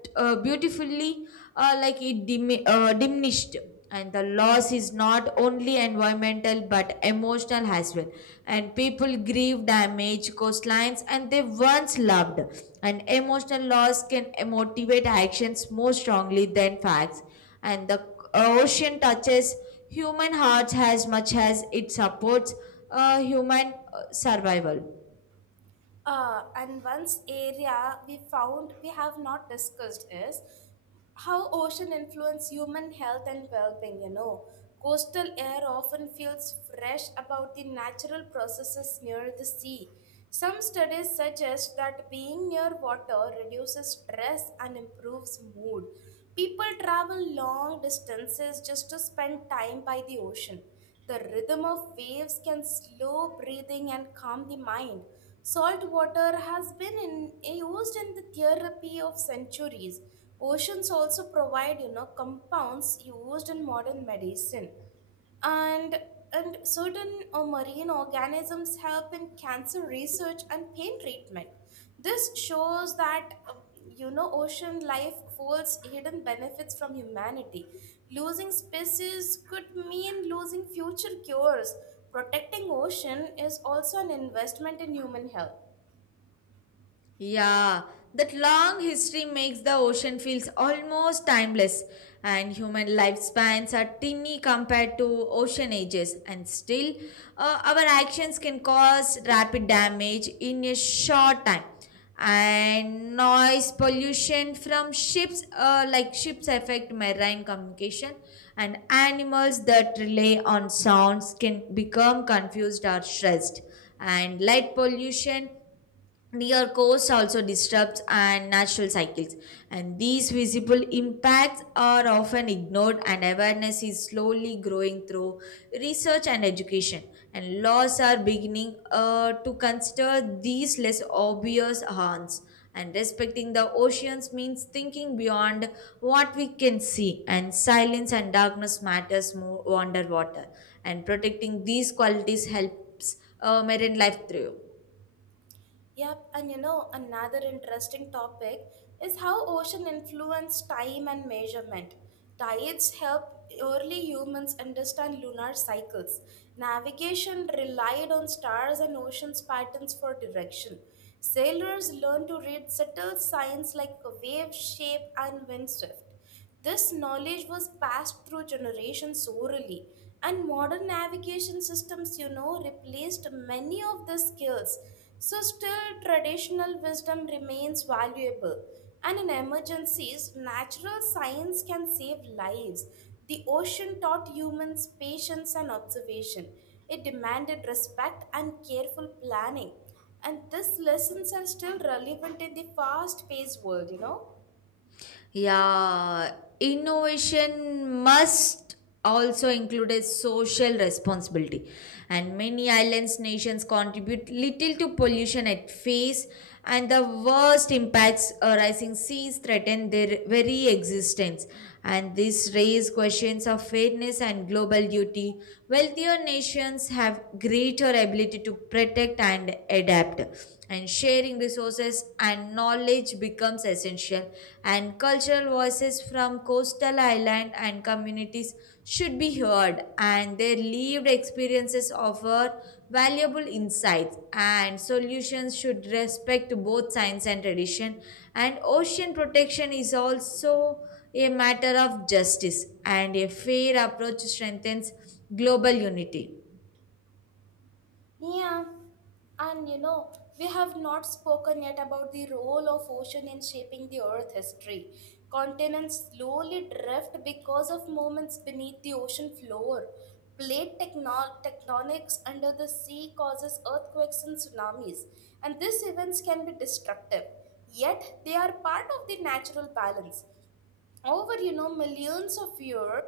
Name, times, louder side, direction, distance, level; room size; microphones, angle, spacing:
voice 1, 0.2-3.6 3.9-12.4 12.8-17.1 17.6-18.0 18.3-19.5 19.9-22.5 22.9-24.8 87.2-87.8 88.1-91.8 92.2-101.6 102.2-108.1 108.6-113.5 114.0-115.5 116.3-121.5 121.8-127.0 127.3-132.4 132.7-140.4 140.8-142.7 143.0-143.1 143.4-144.5 195.0-196.3 196.6-198.5 199.0-205.6 205.8-215.3 215.7-220.1 220.4-220.5 220.7-228.5 228.9-232.5 232.9-234.1 234.3-240.7 241.1-244.8 245.3-246.3, left 6 dB, 40° left, 0.3 m, -24 dB
voice 2, 26.1-30.3 31.2-34.4 34.8-36.4 36.7-39.9 40.3-45.9 46.4-50.6 51.1-52.6 53.0-55.0 55.5-59.9 60.4-64.7 65.4-66.1 66.3-71.5 72.0-73.6 73.8-75.1 75.4-76.5 76.8-77.6 78.1-81.7 82.1-85.5 146.0-148.6 149.0-151.9 152.4-156.1 156.6-160.8 161.4-165.9 166.6-169.8 170.2-174.7 175.2-178.6 179.0-182.8 183.3-186.5 186.9-189.7 190.2-194.2 248.2-248.7 249.4-250.1 250.4-254.9 255.3-259.9 260.4-265.0 265.4-267.3 267.7-270.1 271.0-273.0, right 8 dB, 60° right, 0.3 m, -31 dB
10.5 x 3.9 x 2.7 m
head